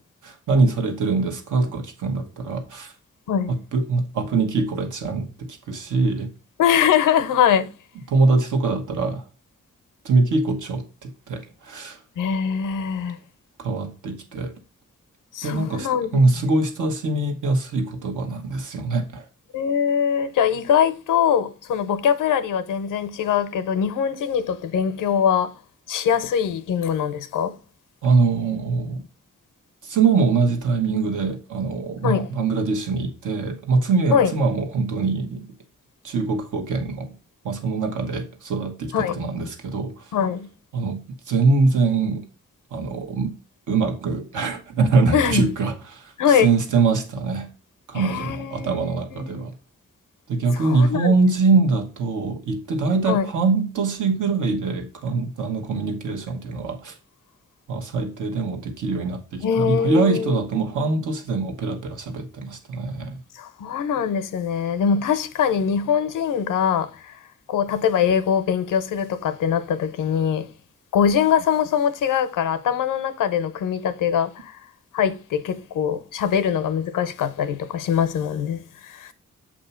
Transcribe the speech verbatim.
何されてるんですかとか聞くんだったら、はい。アップ、アプニキコレちゃんって聞くし、はい。友達とかだったら、積み木こちょって言ってええ、変わってきて、で、そなんかす、うなんうんすごい親しみやすい言葉なんですよね。えー、じゃあ意外とそのボキャブラリーは全然違うけど、日本人にとって勉強はしやすい言語なんですか？あの、妻も同じタイミングで、あの、まあ、はい。バングラディッシュにいて、まあ、妻ははい。妻も本当に中国語圏の、まあ、その中で育ってきたはい。人なんですけど、はい。あの、全然、あの、うまくならないというか、苦はい。戦してましたね。へ彼女の頭の中では。で、そ逆に日うなん本人だと言って大体はい。半年ぐらいで簡単なコミュニケーションっていうのは、まあ、最低でもできるようになってきへたり、早い人だともうえ。半年でもペラペラ喋ってましたね。そうなんですね。でも確かに日本人が、こう、例えば英語を勉強するとかってなった時に、語順がそもそも違うから頭の中での組み立てが入って結構喋るのが難しかったりとかしますもんね。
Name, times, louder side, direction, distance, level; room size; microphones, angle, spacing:
voice 1, 0.2-2.9 3.5-6.3 8.1-9.3 10.0-12.0 13.6-14.5 15.4-19.2 28.0-29.0 29.8-35.5 36.0-37.1 37.4-40.1 40.7-42.2 42.7-43.4 43.7-47.5 47.9-49.6 50.3-57.0 57.7-63.2, right 3 dB, 75° right, 1.2 m, -23 dB
voice 2, 6.6-7.7 12.2-13.2 15.3-16.2 19.5-25.5 25.9-27.6 32.0-32.3 34.1-34.3 38.9-39.2 40.1-40.5 45.1-45.5 46.2-46.5 47.9-49.4 50.6-51.2 53.1-53.3 59.4-60.4 63.3-67.2 67.5-70.5 70.9-74.6 74.9-79.1, left 8 dB, 85° left, 0.6 m, -22 dB
7.2 x 2.7 x 5.5 m
supercardioid pair, 45°, 31 cm